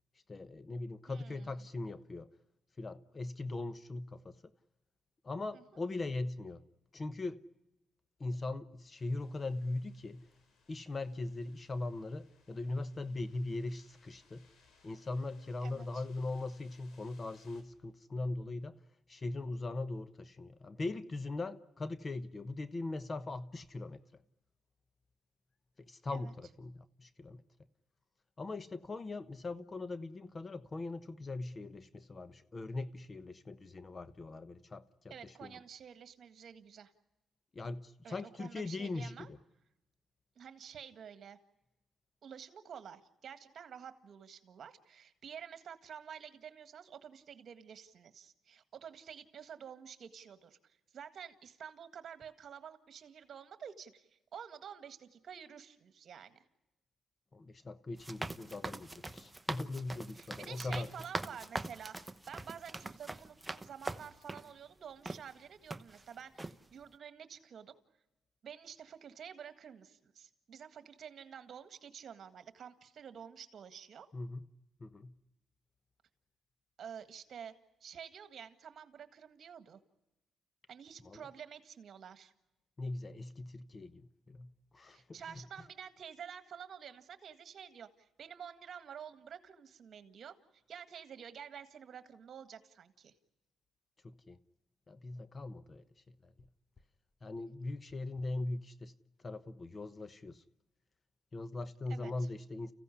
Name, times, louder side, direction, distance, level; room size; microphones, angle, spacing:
voice 1, 0.3-2.3 2.8-4.4 5.2-6.6 6.9-7.4 8.2-10.2 10.7-14.4 14.8-18.8 19.1-24.2 25.8-27.4 28.4-35.6 37.5-39.4 57.3-60.9 74.1-74.4 74.8-75.1 81.1-81.3 82.8-84.5 84.7-85.4 94.0-94.4 94.9-96.3 97.2-98.9 99.2-100.4 101.3-102.7, left 2 dB, 30° left, 1.0 m, -40 dB
voice 2, 1.1-1.5 5.5-5.6 15.6-16.0 26.1-26.3 35.1-36.9 38.0-39.3 40.3-41.4 42.2-56.4 60.1-67.7 68.4-74.1 76.8-77.5 77.8-79.8 80.7-82.3 84.9-90.3 90.7-93.1 101.9-102.1, right 8 dB, 55° right, 1.8 m, -50 dB
sound 1, 8.9-17.6, left 4 dB, 70° left, 4.3 m, -68 dB
sound 2, 58.0-64.5 65.1-65.2 65.7-66.1 66.4-66.6, right 2 dB, 10° right, 0.9 m, -42 dB
29.5 x 15.5 x 9.9 m
cardioid pair, 90°, 0 cm